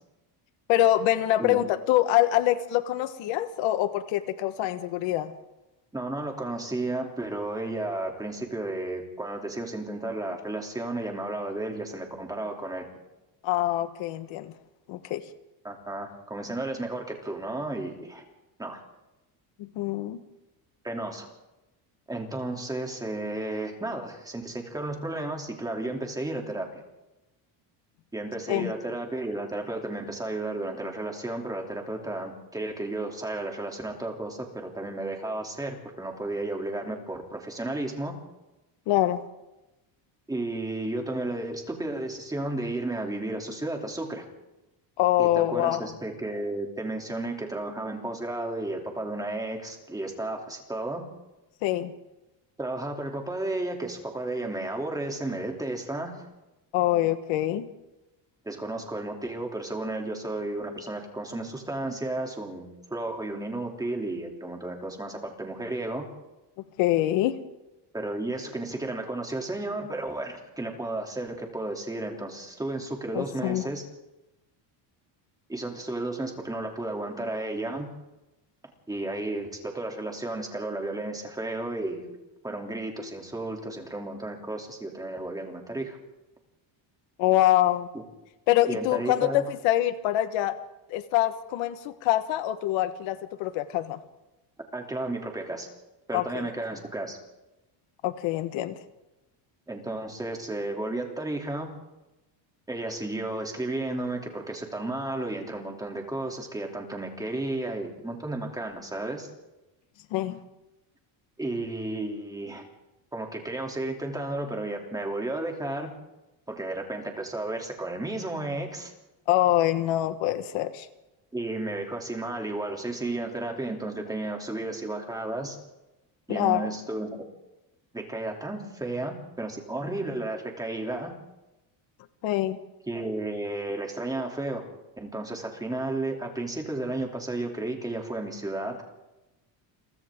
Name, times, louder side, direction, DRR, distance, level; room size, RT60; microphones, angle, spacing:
voice 1, 0.7-5.3 13.4-14.5 14.9-15.2 19.6-20.2 28.5-28.7 38.9-39.2 45.0-45.9 51.6-51.9 56.7-57.7 66.8-67.4 73.1-73.7 87.2-87.9 88.5-90.6 90.9-94.0 96.1-96.4 98.0-98.7 110.1-110.4 119.3-120.9 126.3-126.6 132.2-132.6, left 14 dB, 75° left, 11 dB, 1.5 m, -25 dB
voice 2, 5.9-12.8 15.6-18.2 18.6-18.8 20.8-21.3 22.1-26.7 28.1-38.1 40.3-44.2 45.2-51.0 52.6-56.3 58.4-66.1 67.9-73.8 75.5-77.9 78.9-82.2 82.4-86.0 88.7-89.4 94.7-95.7 96.1-97.2 99.7-101.7 102.7-109.3 111.4-112.7 113.1-115.9 116.5-118.9 121.3-125.6 126.3-127.2 127.9-131.1 132.9-134.6 135.0-138.8, right 2 dB, 10° right, 2 dB, 3.0 m, -33 dB
29.0 x 23.5 x 3.8 m, 0.98 s
cardioid pair, 165°, 46 cm